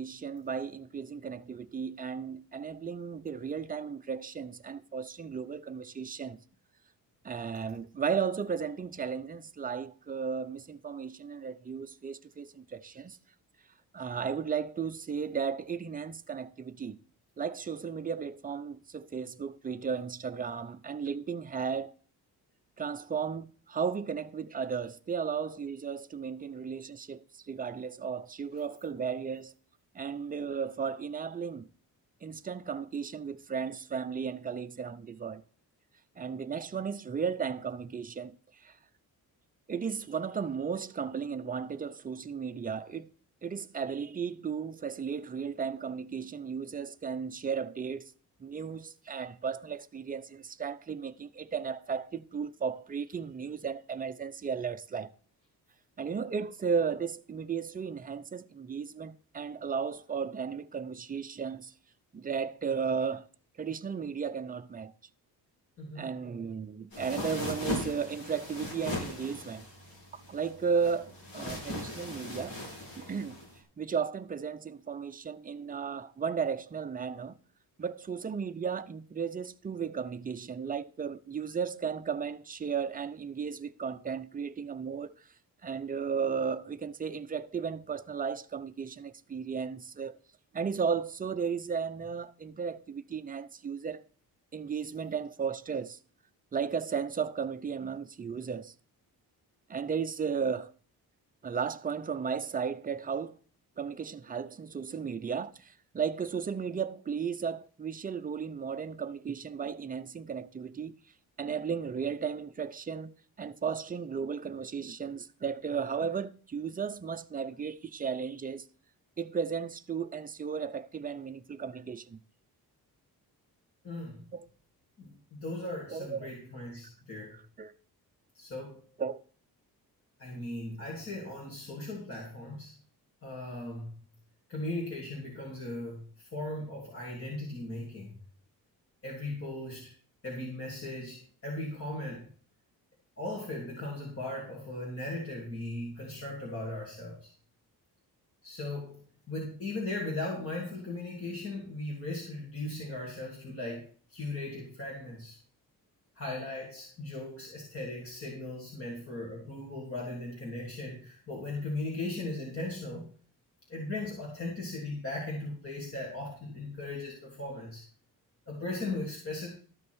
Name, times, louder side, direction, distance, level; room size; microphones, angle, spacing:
voice 1, 0.0-6.4 7.2-13.2 13.9-17.0 17.4-21.9 22.8-29.5 29.9-31.7 32.2-35.4 36.2-38.8 39.7-43.1 43.4-48.1 48.4-55.1 56.0-61.7 62.1-63.3 63.6-64.9 66.0-69.6 70.3-72.6 73.0-73.4 73.8-77.4 77.8-85.2 85.6-90.2 90.5-94.0 94.5-96.0 96.5-98.7 99.7-100.7 101.4-103.4 103.8-110.9 111.4-118.6 119.2-122.2 124.3-124.5 125.9-126.3 127.6-127.7 129.0-129.2, right 6 dB, 20° right, 0.5 m, -35 dB
sound 1, 66.9-73.6, left 1 dB, 65° left, 4.8 m, -39 dB
voice 2, 123.8-124.2 125.0-127.4 128.3-128.8 130.2-132.8 133.2-133.9 134.5-138.1 139.0-139.9 140.2-142.3 143.2-147.3 148.4-155.4 156.1-163.1 163.7-167.8 168.5-169.5, left 2 dB, 35° left, 3.0 m, -38 dB
13.0 x 5.9 x 6.2 m
wide cardioid pair, 165°, 38 cm